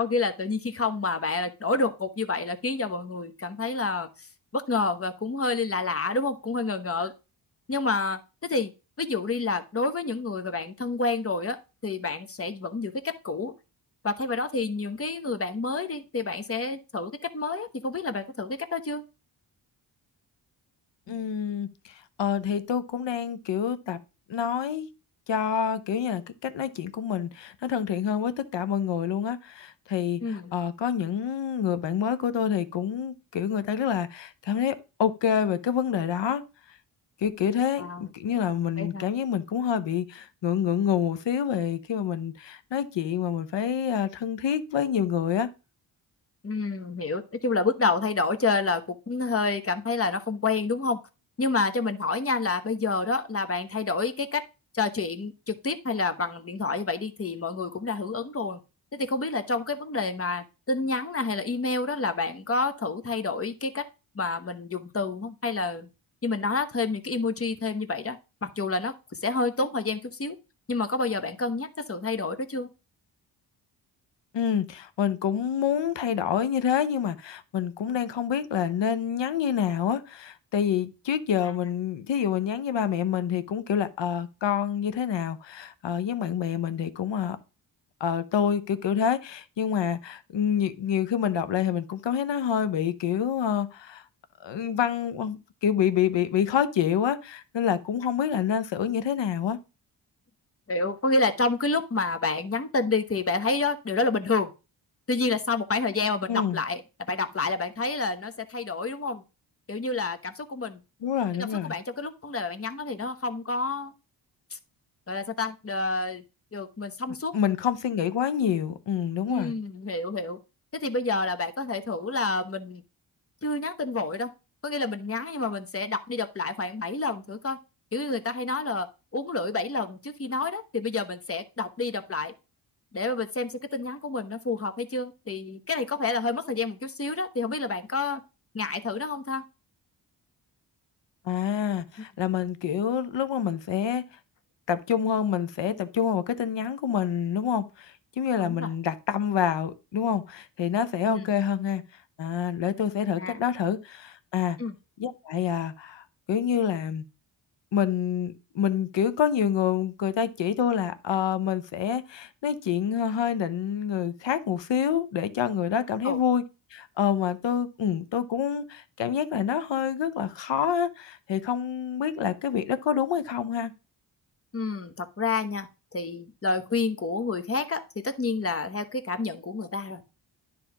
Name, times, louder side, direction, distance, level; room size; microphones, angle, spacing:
voice 1, 0.0-7.1 7.7-8.7 9.0-13.5 14.0-19.0 21.1-21.2 30.2-30.5 37.8-38.1 38.8-39.1 46.4-51.0 51.4-54.4 54.7-58.6 58.9-63.9 64.1-65.9 66.2-70.4 70.7-72.7 81.4-81.5 100.7-104.5 105.1-106.8 107.1-109.2 109.7-110.8 111.4-113.9 114.5-114.6 115.1-116.2 116.5-117.3 119.3-120.4 120.7-122.8 123.4-124.3 124.6-127.6 127.9-128.9 129.1-132.3 132.9-138.2 138.5-139.4 148.4-148.7 151.1-151.3 153.2-153.4 154.6-154.7 166.0-166.2 174.5-180.0, left 3 dB, 30° left, 1.1 m, -29 dB
voice 2, 21.1-24.0 24.3-24.9 25.3-36.4 37.2-45.5 74.3-87.4 88.0-94.0 94.4-99.6 106.3-106.6 111.0-111.7 117.3-119.5 141.2-144.0 144.7-151.8 152.2-154.6 155.0-157.0 157.7-166.4 166.7-173.7, left 8 dB, 70° left, 1.0 m, -27 dB
10.0 x 3.4 x 5.9 m
cardioid pair, 60°, 46 cm